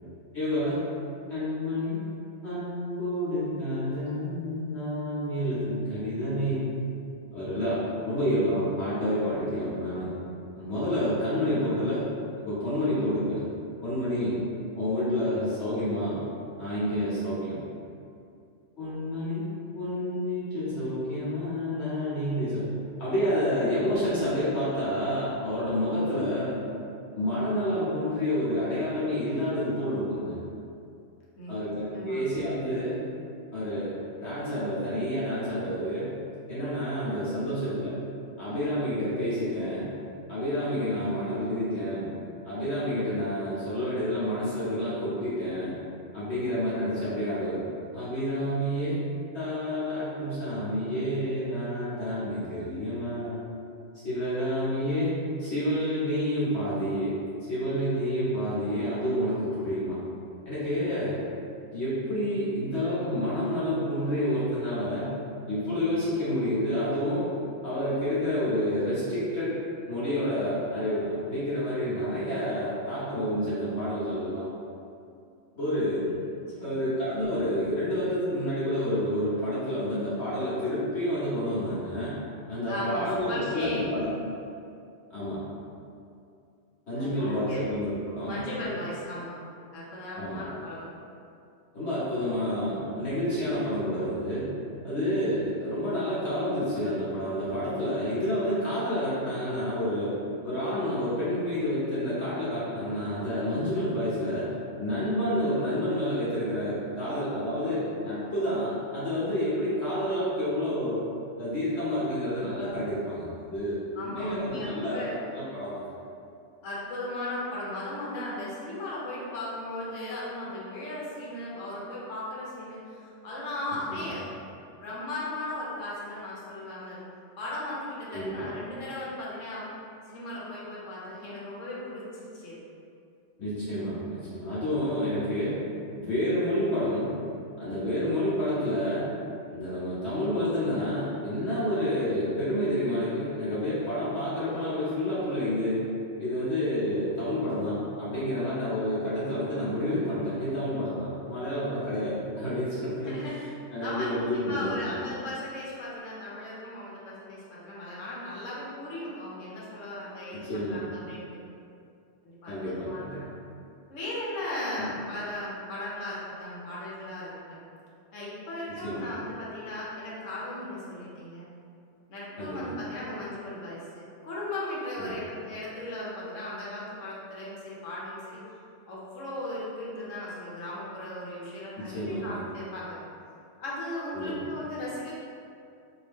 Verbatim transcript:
இவங்க கண்மணி அன்போடு காதல் நான் எழுதும் கடிதமே வருல்ல, ரொம்ப எ பாட்டாவே பாடிட்டேன் நானு. மொதல்ல கண்மணி போட்டல, இப்ப பொன்மணி போட்டுக்க. பொன்மணி உன் வீட்ல சௌக்கியமா? நான் இங்க சௌக்கியம். பொன்மணி உன் வீட்டில் சௌக்கியமா? நான் இங்கு சௌ அப்படியே அத எமோஷன்ஸ் அப்படியே பார்த்தா, அவரோட முகத்துல மனநலம் குன்றிய ஒரு அடையாளமே இல்லாதது போல் இருக்குங்க. அவரு நிச்சயமா. கடைசியா வந்து அவரு டான்ஸ் ஆடுவாரு. தனியா டான்ஸ் ஆடுவாரு. என்னன்னா, அந்த சந்தோஷத்துல, "அபிராமி கிட்ட பேசிட்டேன். அபிராமிக்கு நான் மனம் எழுதிட்டேன். அபிராமி கிட்ட நான் சொல்ல வேண்டியதெல்லாம் மனசுல இருக்கிறதெல்லாம் கொட்டிட்டேன்." அப்படிங்கிற மாரி நெனச்சு அப்படியே ஆடுவாரு. "அபிராமியே தாலாட்டும் சாமியே நான் தானே தெரியுமா? சிவகாமியே சிவனில் நீயும் பாதியே, சிவனில் நீயும் பாதியே அதுவும் உனக்கு புரியுமா?" எனக்கு எப்படி இந்த அளவுக்கு மனம் நலம் குன்றிய ஒருத்தனால, இவ்ளோ யோசிக்க முடியுது? அதுவும் அவருக்கு இருக்கிற ஒரு ரெஸ்ட்ரிக்டட் மொழியோட அறிவு. அப்படிங்கிற மாரி நெறைய தாக்கம் இருந்துச்சு அந்த பாடல்கள்லலாம். ஒரு ஒரு கடந்த ஒரு இரண்டு வருடத்துக்கு முன்னாடி கூட ஒரு ஒரு படத்துல வந்து அந்த பாடல திருப்பியும் வந்து கொண்டு வந்தாங்க. அந்த ஆமா. பாடலுக்குள்ள சிவாஜி. அந்த படம் ஆமா. அந்த "மஞ்சுமல் பாட்டு பேரு? பாய்ஸ்ன்னு" வந்து ஒரு படம். மஞ்சுமல் பாய்ஸ். ஆமா. ஆமா. அற்புதமான படம். ரொம்ப அற்புதமான, நெகிழ்ச்சியான படம் கூட அது. அது ரொம்ப நல்லா கவர்ந்துருச்சு அந்த படம். அந்த படத்துல இதுல வந்து காதல காட்டுனாங்கன்னா, ஒரு ஒரு ஆண் ஒரு பெண் மீது வைத்திருந்த காதல காட்டுனாங்கன்னா, அந்த மஞ்சுமல் பாய்ஸ்ல நண்பன் ஒரு நண்பன் மேல வைத்திருக்கிற காதல், அதாவது நட்பு தான். அது வந்து எப்படி காதல் அளவுக்கு எவ்வளோ அ தீர்க்கமா இருக்குங்கிறத நல்லா காட்டியிருப்பாங்க. அது ஆமா. உண்மையிலே ஒரு உண்மையா நல்ல ரொம்ப நல்ல படம் அது. அற்புதமான படம். அதுவும் வந்து அந்த சினிமால போயிட்டு பார்க்கும்பொழுது, அதுவும் அந்த விழற சீனு, அவர போய் பார்க்குற சீனு, அதெல்லாம் அப்படியே நிச்சயமா. பிரம்மாண்டமான ஒரு காட்சி தான் நான் சொல்லுவேன். அந்த படம் வந்து கிட்டத்தட்ட கண்டிப்பா. நான் ரெண்டு தடவ வந்து பார்த்தீங்கன்னா, சினிமால போய் போய் பார்த்தேன். எனக்கு ரொம்பவே புடிச்சிச்சு. நிச்சயமா, நிச்சயமா. அதுவும் எனக்கு வேறு மொழி படம். அந்த வேறு மொழி படத்துல, இந்த நம்ம தமிழ் வருதுன்னா, என்ன ஒரு பெருமை தெரியுமா எனக்கு? எனக்கு அப்படியே படம் பார்க்குறப்பலாம் அப்படியே ஃபுல்லா புல்லரிக்குது. இது வந்து தமிழ் படம் தான். அப்படிங்கிற மாரி நான் ஒரு கட்டத்துல வந்து நான் முடிவே பண்ணிட்டேன். இது தமிழ் படம் தான். மலையாள படம் கிடையாது. அப்படின்னு சொல்லிட்டு நான் ஆமா. அப்படியே முடிவு நிச்சயமா பண்ணிட்டேன் ஒரு நானு. ஐம்பது சதவீதம் பார்த்தீங்கன்னா, தமிழ் இருக்கும். ஐம்பது சதவீதம் பார்த்தீங்கன்னா, மலையாளம். ஆனா நல்லாவே புரியும். அவங்க என்ன சொல்ல வராங்க, ஏது நிச்சயமா. பண்றாங்க அப்படின்ட்டு. கண்டிப்பா கண்டிப்பா, அற்புதமான படம். கண்டிப்பா. வேற என்ன பட படங்களா இருக்கட்டும், பாடல்களா இருக்கட்டும். அ இப்ப வரைக்கும் நிச்சயமா. நான் வந்து பார்த்தீங்கன்னா, ஏன்னா காதல் நீங்க சொல்லிட்டீங்க. நட்பு வந்து கண்டிப்பா. பார்த்தீங்கன்னா, அந்த மஞ்சுமல் பாய்ஸ். குடும்பம் என்ற ஒரு கண்டிப்பா. இடத் இடத்துல வந்து பார்த்தீங்கன்னா, அந்த காலத்து படத்துலயும் சரி, பாடலும் சரி, அவ்ளோ இருக்குன்ட்டு தான் நான் சொல்லுவேன். கிராமப்புற ஒரு விஷயம்லாம் கலந்து நிச்சயமா, கண்டிப்பா. காமிச்சிருப்பாங்க. அது உங்களுக்கு கண்டிப்பா. வந்து ரசிக்க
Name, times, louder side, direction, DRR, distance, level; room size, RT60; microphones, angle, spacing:
voice 1, 0.3-0.8 1.3-2.0 2.4-6.7 7.3-10.1 10.5-12.0 12.4-13.4 13.8-14.4 14.7-16.2 16.6-17.6 18.8-19.4 19.7-22.7 23.0-26.7 27.2-30.4 31.5-33.0 33.5-36.1 36.5-37.9 38.4-39.9 40.3-42.1 42.4-45.7 46.1-47.6 47.9-49.0 49.3-53.4 54.0-57.1 57.5-60.0 60.5-61.2 61.7-65.1 65.5-67.2 67.6-69.6 69.9-74.5 75.5-76.0 76.6-82.2 82.5-84.1 85.1-85.4 86.9-88.4 90.2-90.4 91.7-94.5 94.8-100.1 100.4-104.5 104.8-111.0 111.4-113.8 114.0-115.8 123.9-124.1 128.1-128.5 133.4-135.6 136.0-137.1 137.6-139.1 139.5-145.9 146.2-153.4 153.7-154.9 160.3-160.8 162.5-163.2 164.8-164.9 168.7-169.1 172.4-172.7 175.0-175.1 181.8-182.4 184.1-184.5, equal, 65° left, -11 dB, 1.2 m, -29 dB
voice 2, 31.9-32.2 76.0-76.1 76.5-76.9 82.7-83.9 87.0-87.7 88.2-89.4 89.7-90.9 114.0-115.2 116.6-124.3 124.7-127.0 127.4-129.7 130.1-132.6 153.0-153.3 153.8-161.3 162.2-163.3 163.9-167.6 168.1-171.5 172.1-178.6 178.9-183.0 183.6-185.1, left 1 dB, 90° left, -6 dB, 1.1 m, -37 dB
2.7 x 2.7 x 3.4 m, 2.5 s
omnidirectional pair, 1.3 m